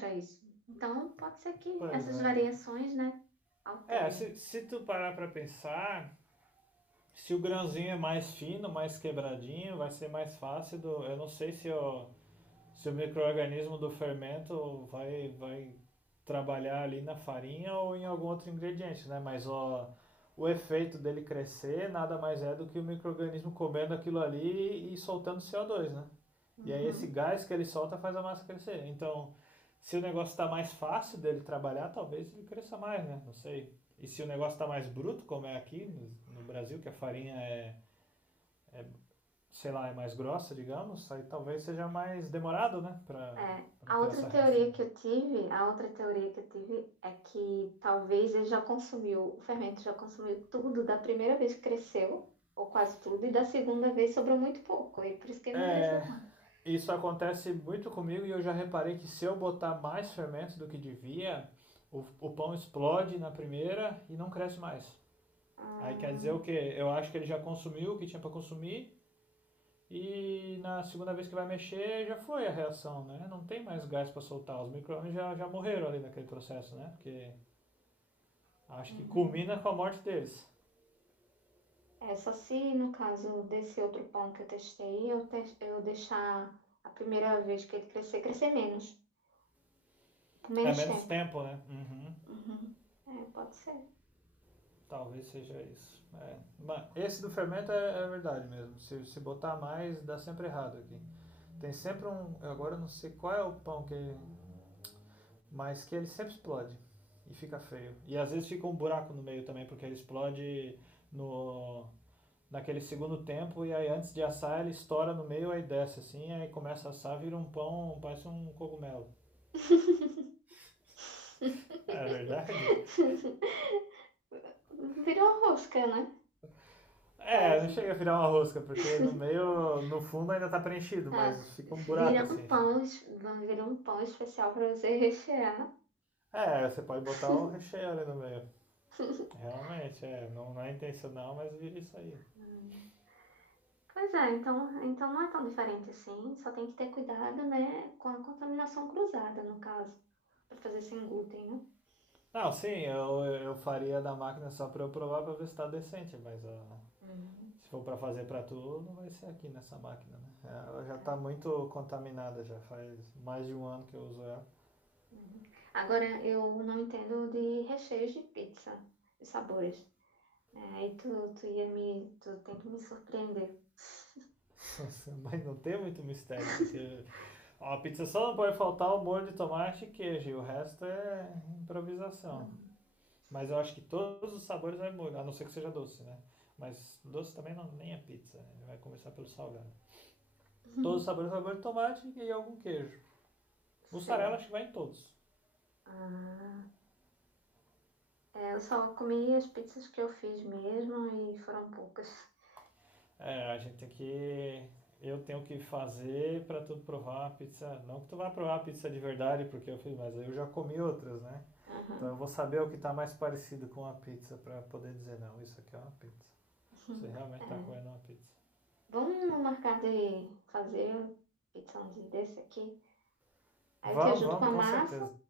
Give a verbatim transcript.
para isso. Então, pode ser que pois essas é. variações, né, alterem. É, se, se tu parar para pensar, se o grãozinho é mais fino, mais quebradinho, vai ser mais fácil. Do, eu não sei se o, se o micro-organismo do fermento vai, vai trabalhar ali na farinha ou em algum outro ingrediente, né? Mas o, o efeito dele crescer nada mais é do que o micro-organismo comendo aquilo ali e soltando C O dois, né? Uhum. E aí esse gás que ele solta faz a massa crescer. Então, se o negócio está mais fácil dele trabalhar, talvez ele cresça mais, né? Não sei. E se o negócio está mais bruto, como é aqui no, no Brasil, que a farinha é, é, sei lá, é mais grossa, digamos, aí talvez seja mais demorado, né? Pra, é. pra a outra teoria reação. que eu tive, a outra teoria que eu tive é que talvez ele já consumiu, o fermento já consumiu tudo da primeira vez que cresceu, ou quase tudo, e da segunda vez sobrou muito pouco, e por isso que ele não é... deixou. Isso acontece muito comigo e eu já reparei que se eu botar mais fermento do que devia, o, o pão explode na primeira e não cresce mais. Ah. Aí quer dizer o quê? Eu acho que ele já consumiu o que tinha para consumir e na segunda vez que vai mexer já foi a reação, né? Não tem mais gás para soltar. Os micro-ônibus já, já morreram ali naquele processo, né? Porque acho que culmina com a morte deles. É, só se no caso desse outro pão que eu testei, eu, te, eu deixar a primeira vez que ele crescer, crescer menos. Menos é menos tempo, tempo né? Uhum. Uhum. É, pode ser. Talvez seja isso. É. Mas esse do fermento é, é verdade mesmo. Se, se botar mais, dá sempre errado aqui. Tem sempre um... Agora eu não sei qual é o pão que... Mas que ele sempre explode. E fica feio. E às vezes fica um buraco no meio também, porque ele explode... No, naquele segundo tempo e aí antes de assar ele estoura no meio, aí desce assim, aí começa a assar, vira um pão, parece um cogumelo. É verdade? Virou uma rosca, né? É, não chega a virar uma rosca, porque no meio, no fundo ainda tá preenchido, ah, mas fica um buraco vira um assim. Pão, vira um pão especial pra você rechear. É, você pode botar o recheio ali no meio. Realmente, é, não, não é intencional, mas vira isso aí. Pois é, então, então não é tão diferente assim, só tem que ter cuidado, né, com a contaminação cruzada, no caso, para fazer sem glúten, né? Não, sim, eu, eu faria da máquina só para eu provar para ver se está decente, mas uh, uhum. se for para fazer para tu, não vai ser aqui nessa máquina, né? Ela já está muito contaminada, já faz mais de um ano que eu uso ela. Uhum. Agora, eu não entendo de recheios de pizza, de sabores. Aí tu, tu ia me... Tu tem que me surpreender. Mas não tem muito mistério, porque... Ó, a pizza só não pode faltar o molho de tomate e queijo, e o resto é improvisação. Uhum. Mas eu acho que todos os sabores vai molho, a não ser que seja doce, né? Mas doce também não, nem é pizza, né? Vai começar pelo salgado. Uhum. Todos os sabores vai molho de tomate e algum queijo. Mussarela acho que vai em todos. Ah, é, eu só comi as pizzas que eu fiz mesmo e foram poucas. É, a gente tem que... Eu tenho que fazer pra tu provar a pizza... Não que tu vá provar a pizza de verdade, porque eu fiz, mas eu já comi outras, né? Uhum. Então eu vou saber o que tá mais parecido com a pizza pra poder dizer, não, isso aqui é uma pizza. Você realmente é. tá comendo uma pizza. Vamos marcar de fazer pizza um dia desse aqui? Aí vamos, tu junto vamos, com a massa... Certeza.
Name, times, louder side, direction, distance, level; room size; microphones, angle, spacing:
voice 1, 0.0-3.1 3.7-4.3 26.6-27.1 35.8-35.9 43.4-52.2 52.6-56.2 65.6-66.3 78.9-79.3 82.0-86.5 87.0-88.9 90.4-91.0 92.3-92.7 93.1-93.8 119.5-120.3 121.0-122.2 122.5-126.1 127.3-127.6 128.8-129.1 131.1-131.3 131.8-132.2 132.5-135.7 137.1-137.5 138.9-139.3 139.6-139.8 142.4-142.8 144.0-149.9 150.5-151.6 157.0-157.5 161.0-161.2 165.1-168.8 169.2-169.8 170.5-173.5 173.8-174.0 174.6-174.9 176.4-176.7 177.1-177.3 182.3-182.7 190.6-191.0 194.1-194.3 195.9-196.7 198.3-202.2 211.7-212.1 216.7-217.1 217.4-217.7 218.9-221.1 221.7-222.7 223.8-225.1, right 2 dB, 75° right, 0.5 m, -34 dB
voice 2, 1.8-2.3 3.9-6.1 7.1-15.8 16.3-26.1 26.6-33.7 34.0-37.7 38.7-38.9 39.5-43.5 43.8-44.4 55.5-56.1 56.6-65.0 65.8-68.9 69.9-77.3 78.7-80.5 90.6-92.2 94.9-106.8 107.3-111.9 112.5-119.1 120.6-120.7 121.9-122.7 126.6-126.9 127.2-131.4 131.7-132.5 136.3-138.5 139.3-142.2 142.7-142.9 152.3-156.8 157.7-164.4 174.6-182.5 183.3-186.2 186.6-190.1 190.8-193.0 193.9-195.1 202.6-204.7 205.0-216.1 217.0-218.2 223.8-225.1, right 1 dB, 10° right, 0.5 m, -38 dB
3.1 x 3.0 x 2.2 m
head